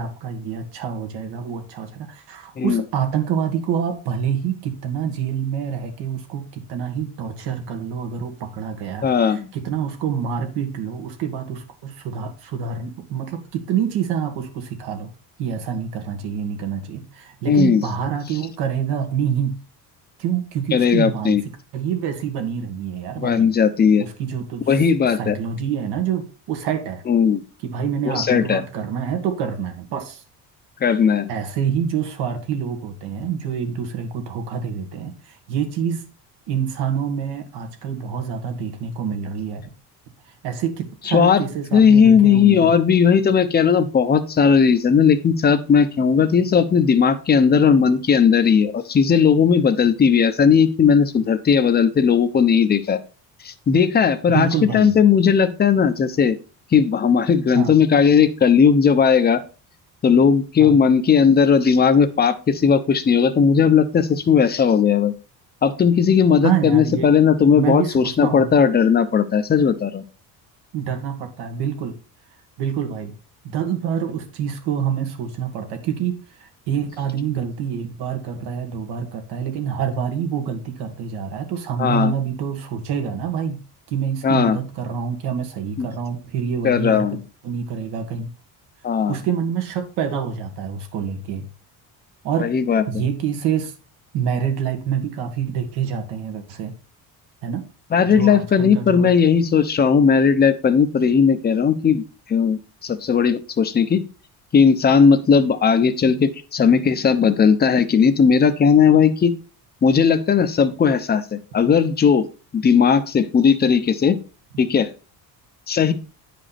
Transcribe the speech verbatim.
आपका ये अच्छा हो जाएगा, वो अच्छा हो जाएगा। उस हम्म। आतंकवादी को आप भले ही कितना जेल में रह के उसको कितना ही टॉर्चर कर लो, अगर वो पकड़ा गया, हाँ। कितना उसको मार पीट लो, उसके बाद उसको सुधार सुधार मतलब कितनी चीज़ें आप उसको सिखा लो कि ऐसा नहीं करना चाहिए, नहीं करना चाहिए, लेकिन हम्म। बाहर आके वो करेगा अपनी ही। क्यों? क्योंकि उसकी करेगा अपनी। मानसिकता ही वैसी बनी रही है यार भाई। बन जाती है। उसकी जो तो वही बात है। साइकोलॉजी है ना, जो वो सेट है हम्म। कि भाई मैंने वो सेट है। आतंकवाद करना है तो करना है बस। करना है। ऐसे ही जो स्वार्थी लोग होते हैं जो एक दूसरे को धोखा दे देते हैं, ये चीज़ इंसानों में आजकल बहुत ज़्यादा देखने को मिल रही है। ऐसे कितने सारे केसेस स्वार्थ आपने ही देखे नहीं, होंगे। और भी वही तो मैं कह रहा था, बहुत सारा रीजन है, लेकिन सब मैं कहूंगा तो ये सब अपने दिमाग के अंदर और मन के अंदर ही है, और चीजें लोगों में बदलती भी है। ऐसा नहीं है कि मैंने सुधरते या बदलते लोगों को नहीं देखा है, देखा है। पर आज बिल्कुल के टाइम भाई। पे मुझे लगता है ना, जैसे कि हमारे ग्रंथों हाँ में कहा गया है, कलयुग जब आएगा तो लोग के हाँ। मन के अंदर और दिमाग में पाप के सिवा कुछ नहीं होगा। तो मुझे अब लगता है सच में वैसा हो गया है भाई। अब तुम किसी की मदद हाँ करने यार, से ये पहले ना तुम्हें मैं भी बहुत सोचना सोचता पड़ता हूँ। है और डरना पड़ता है, सच बता रहा हूँ। डरना पड़ता है, बिल्कुल। बिल्कुल भाई। दस बार उस चीज़ को हमें सोचना पड़ता है, क्योंकि एक आदमी गलती एक बार करता है, दो बार करता है, लेकिन हर बार ही वो गलती करते जा रहा है, तो सामने वाला हाँ। भी तो सोचेगा ना भाई कि मैं इसकी हाँ। मदद कर रहा हूँ, क्या मैं सही कर रहा हूँ, फिर ये कर वही रहा हरकत हूँ। तो नहीं करेगा कहीं। हाँ। उसके मन में शक पैदा हो जाता है उसको लेके। और सही बात है। ये केसेस मैरिड लाइफ में भी काफ़ी देखे जाते हैं वैसे, है ना, मैरिड जो लाइफ का आजकल नहीं, का पर जो। मैं यही सोच रहा हूँ, मैरिड लाइफ का नहीं, पर यही मैं कह रहा हूँ कि अ, सबसे बड़ी बात सोचने की कि इंसान मतलब आगे चल के समय के हिसाब बदलता है कि नहीं। तो मेरा कहना है भाई कि मुझे लगता है ना, सबको एहसास है, अगर जो दिमाग से पूरी तरीके से, ठीक है, सही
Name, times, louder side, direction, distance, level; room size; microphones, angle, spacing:
voice 1, 0.0-15.1 15.4-19.6 20.2-21.4 21.7-23.5 24.0-24.8 25.2-27.0 27.6-30.2 31.3-36.1 36.5-39.6 40.3-42.7 54.3-54.9 57.5-57.8 60.6-60.8 66.4-67.1 67.5-68.5 70.7-72.0 72.6-73.2 73.4-83.6 83.9-88.3 89.1-91.4 92.2-92.5 92.9-93.7 94.1-96.8 97.4-97.6 98.1-99.1, right 8 dB, 80° right, 2.0 m, -26 dB
voice 2, 9.0-9.5 17.5-17.8 20.7-21.4 23.2-24.0 24.7-25.4 27.1-27.4 28.1-28.6 30.8-31.3 41.1-41.4 41.7-53.0 53.4-56.4 56.7-59.4 60.0-65.1 65.6-70.0 81.8-82.1 84.2-84.6 85.8-85.9 86.6-87.2 88.8-89.2 92.4-92.8 97.9-102.0 102.3-104.0 104.5-109.3 109.8-112.3 112.5-114.2 114.6-114.9 115.7-115.9, left 6 dB, 25° left, 0.8 m, -17 dB
9.8 x 5.1 x 4.2 m
cardioid pair, 150°, 39 cm